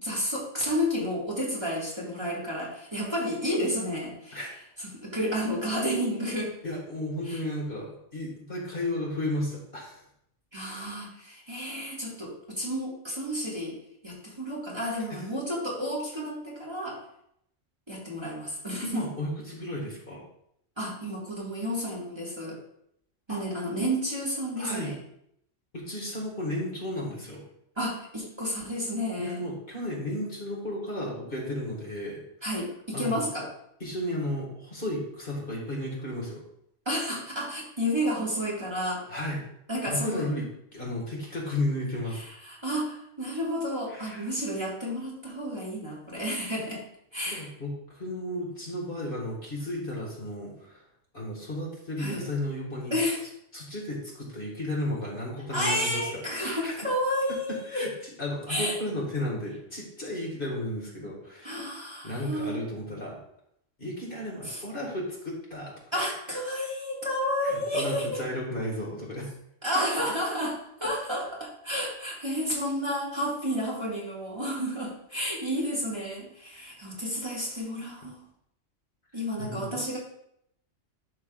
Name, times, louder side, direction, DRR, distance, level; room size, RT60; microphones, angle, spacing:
voice 1, 0.0-4.4 4.8-6.5 7.3-7.4 10.5-13.8 14.0-17.0 17.9-19.1 20.8-22.6 23.3-25.0 27.8-29.4 32.4-33.5 36.9-39.0 39.7-40.3 42.1-46.8 47.1-47.5 52.0-52.2 52.9-53.2 55.5-57.9 58.5-58.7 61.4-62.6 64.4-64.6 65.9-68.2 69.6-78.2 79.1-80.0, equal, 20° right, -5 dB, 1.9 m, -31 dB
voice 2, 6.6-10.0 15.1-15.2 18.8-20.2 23.3-23.4 24.6-24.9 25.7-27.4 29.2-32.2 32.9-33.2 33.8-36.4 39.1-39.4 39.9-42.3 43.9-44.3 47.2-50.8 51.1-53.0 53.5-56.7 57.3-57.9 58.2-61.6 62.0-63.2 63.8-65.7 67.4-69.3 76.5-76.7 79.4-79.8, left 1 dB, 45° left, -2 dB, 1.9 m, -34 dB
11.5 x 6.0 x 2.4 m, 0.73 s
omnidirectional pair, 1.3 m